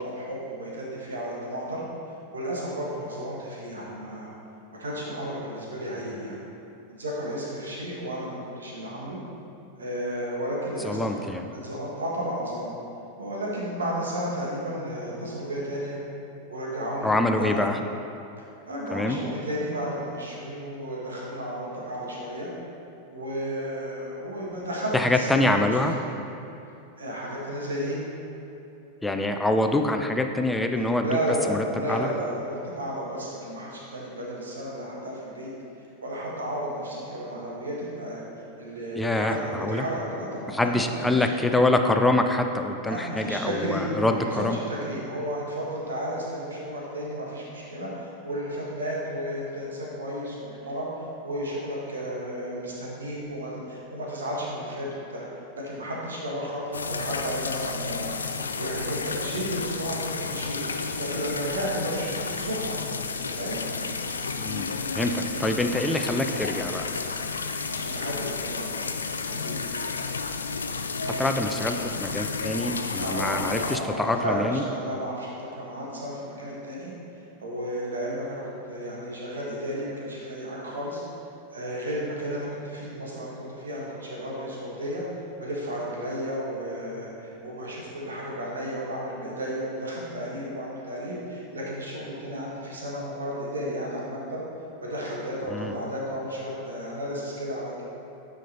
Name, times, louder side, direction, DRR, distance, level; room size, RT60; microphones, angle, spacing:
voice 1, 0.0-1.8 2.3-4.3 4.8-6.4 6.9-9.2 9.8-12.7 13.2-16.0 16.5-17.7 18.6-22.5 23.1-25.7 27.0-28.0 31.0-35.5 36.0-38.2 38.6-41.3 42.9-62.8 63.2-63.6 67.7-68.8 69.2-69.7 73.0-76.9 77.4-81.0 81.5-85.0 85.4-94.4 94.8-97.8, equal, 70° right, -4 dB, 1.6 m, -33 dB
voice 2, 10.8-11.5 17.0-17.8 18.9-19.2 24.9-26.0 29.0-31.1 31.5-32.1 39.0-39.8 40.5-44.6 64.4-64.7 64.9-66.9 71.0-74.6 95.5-95.7, left 2 dB, 5° left, 5 dB, 0.4 m, -25 dB
sound 1, 56.7-73.8, left 4 dB, 75° left, 0.3 m, -32 dB
9.0 x 3.9 x 4.3 m, 2.8 s
figure-of-eight pair, 90°, 0 cm